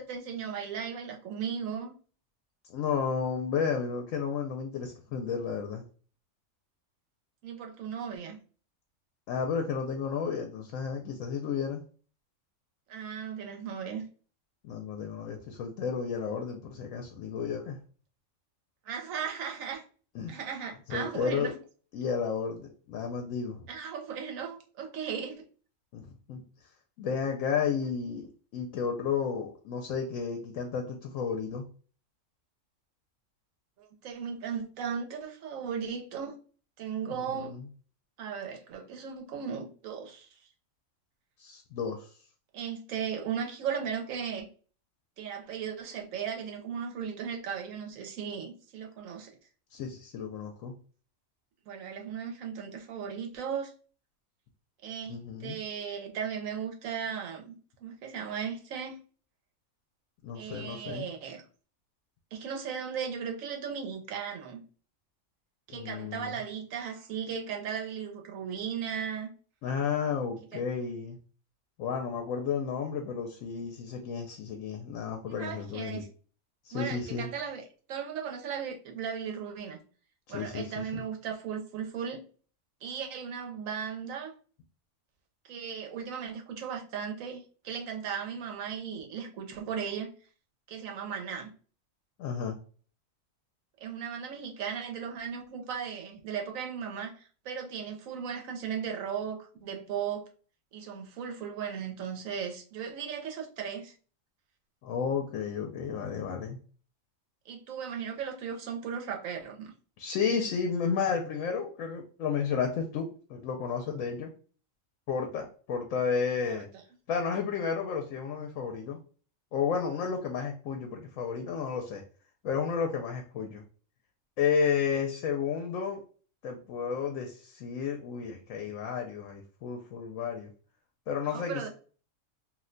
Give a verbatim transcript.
te enseñó a bailar y bailas conmigo. No, ve, amigo, que no, me- no me interesa aprender, la verdad. Ni por tu novia. Ah, pero es que no tengo novia, entonces, ah, quizás si tuviera. Ah, no tienes novia. No, no tengo novia, estoy soltero y a la orden, por si acaso, digo yo acá. Ah, bueno. Soltero y a la orden, nada más digo. Ah, bueno. Ok. Ven acá y, y que otro, no sé, qué, qué cantante es tu favorito. Este, mi cantante favorito. Tengo, Ujú. a ver, creo que son como dos. S- Dos. Este, uno aquí colombiano que tiene apellido Cepeda, que tiene como unos rulitos en el cabello, no sé si, si lo conoces. Sí, sí, sí, lo conozco. Bueno, él es uno de mis cantantes favoritos. Ujú. Este, también me gusta, ¿cómo es que se llama este? No sé, no sé. Eh, es que no sé de dónde, yo creo que él es dominicano, que canta Mm. baladitas así, que canta la bilirrubina, Ah, que ok. canta... Bueno, no me acuerdo del nombre, pero sí, sí sé quién es, sí sé quién es, nada más por ¿Sí la sabes canción que me quién es? dijiste. Sí, Bueno, sí, el que sí. canta la... bi- Todo el mundo conoce la, bi- la bilirrubina. Sí, Bueno, sí, él sí, también me sí. gusta full, full, full. Y hay una banda que últimamente escucho bastante, que le encantaba a mi mamá y le escucho por ella, que se llama Maná. Ajá. Es una banda mexicana, es de los años jupa de, de la época de mi mamá, pero tiene full buenas canciones de rock, de pop, y son full, full buenas. Entonces, yo diría que esos tres. Ok, ok, vale, vale. Y tú, me imagino que los tuyos son puros raperos, ¿no? Sí, sí, es más, el primero, creo que lo mencionaste tú, lo conoces de hecho. Porta, Porta es, Porta. o sea, no es el primero, pero sí es uno de mis favoritos. O bueno, uno de los que más escucho, porque favorito no lo sé, pero es uno de los que más escucho. Eh, segundo, te puedo decir, uy, es que hay varios, hay full, full varios. Pero no No, sé, pero, quizás,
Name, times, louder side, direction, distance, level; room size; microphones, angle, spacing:
voice 1, 0.0-1.9 7.4-8.4 12.9-14.1 18.8-19.8 20.3-21.6 23.7-25.5 33.8-36.4 36.8-37.5 38.2-40.4 42.5-44.5 45.2-49.3 51.7-53.7 54.8-57.5 57.8-59.0 60.3-61.4 62.3-64.6 65.7-69.3 70.5-70.7 75.4-76.1 76.7-79.8 80.3-82.2 82.8-84.3 85.4-90.1 90.7-91.5 93.8-100.3 100.7-103.9 107.5-109.7 116.5-116.6 131.3-131.7, right 7 dB, 85° right, 1.1 m, -36 dB
voice 2, 2.7-5.8 9.3-11.8 14.6-17.8 20.1-20.4 20.9-21.5 21.9-23.7 25.9-26.4 27.0-31.7 37.1-37.7 41.4-42.1 49.7-50.7 55.1-55.6 60.2-61.1 65.7-66.4 69.6-71.2 71.8-76.0 76.6-77.3 80.3-81.0 92.2-92.6 104.8-106.6 110.0-114.3 115.1-116.7 117.1-119.0 119.5-122.0 122.4-123.6 124.4-126.0 126.4-130.5 131.1-131.7, left 6 dB, 85° left, 1.0 m, -32 dB
2.6 x 2.1 x 3.7 m
omnidirectional pair, 1.3 m